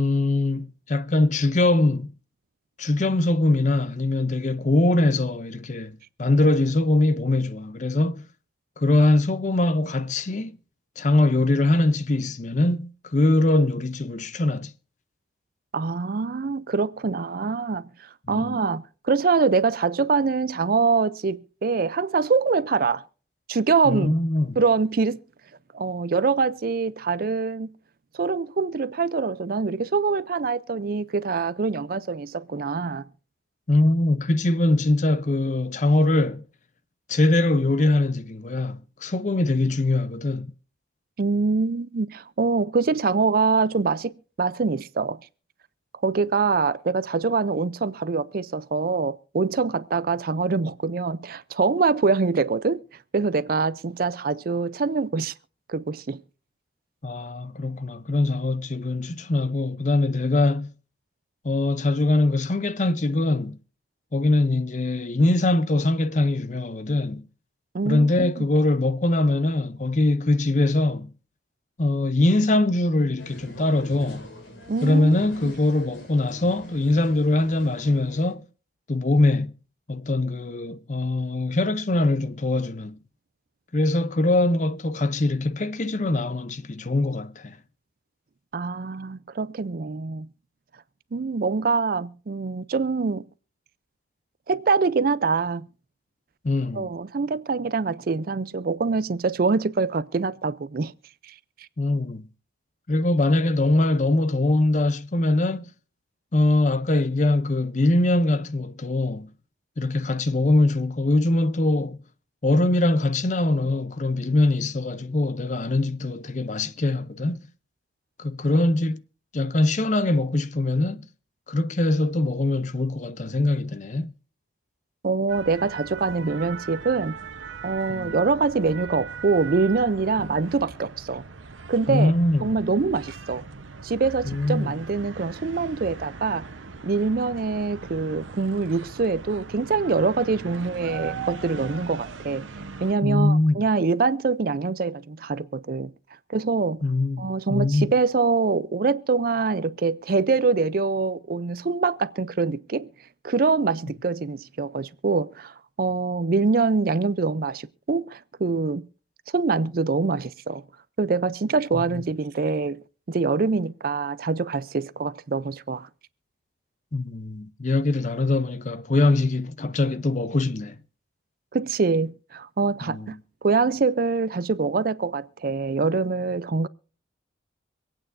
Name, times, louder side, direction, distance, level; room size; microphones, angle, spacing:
voice 1, 0.0-2.1 2.8-8.2 8.8-10.6 11.0-14.7 18.3-18.6 23.8-24.6 33.7-36.4 37.1-40.5 57.0-60.7 61.4-63.6 64.1-67.2 67.9-71.1 71.8-74.3 74.8-78.5 78.9-79.5 79.9-83.0 83.7-87.6 96.4-96.9 101.8-102.3 102.9-105.7 106.3-109.3 109.8-112.0 112.4-117.4 118.2-119.0 119.3-121.1 121.5-124.1 127.9-128.1 131.9-132.6 134.2-134.7 143.0-143.6 146.8-147.9 161.7-162.0 166.9-170.8 172.8-173.2, left 2 dB, 40° left, 0.6 m, -22 dB
voice 2, 15.7-17.9 18.3-23.0 23.5-24.2 24.6-25.2 25.7-27.7 28.1-33.1 41.2-44.1 44.4-45.2 46.0-52.8 53.1-55.3 55.7-56.2 67.7-68.5 74.7-75.2 75.4-75.5 88.5-90.3 91.1-93.3 94.5-95.7 96.7-100.9 101.2-101.3 125.0-127.2 127.6-131.2 131.7-132.1 132.4-133.4 133.8-136.4 136.8-142.5 142.8-145.9 146.3-146.8 147.2-152.9 153.2-158.9 159.3-160.6 161.0-165.9 171.5-173.1 173.4-176.7, right 4 dB, 50° right, 0.4 m, -24 dB
hotel seeblick servieren tee, 73.2-78.3, equal, 80° left, 3.4 m, -44 dB
sound 1, 125.3-142.9, right 5 dB, 85° right, 0.9 m, -39 dB
25.5 x 8.8 x 2.5 m
head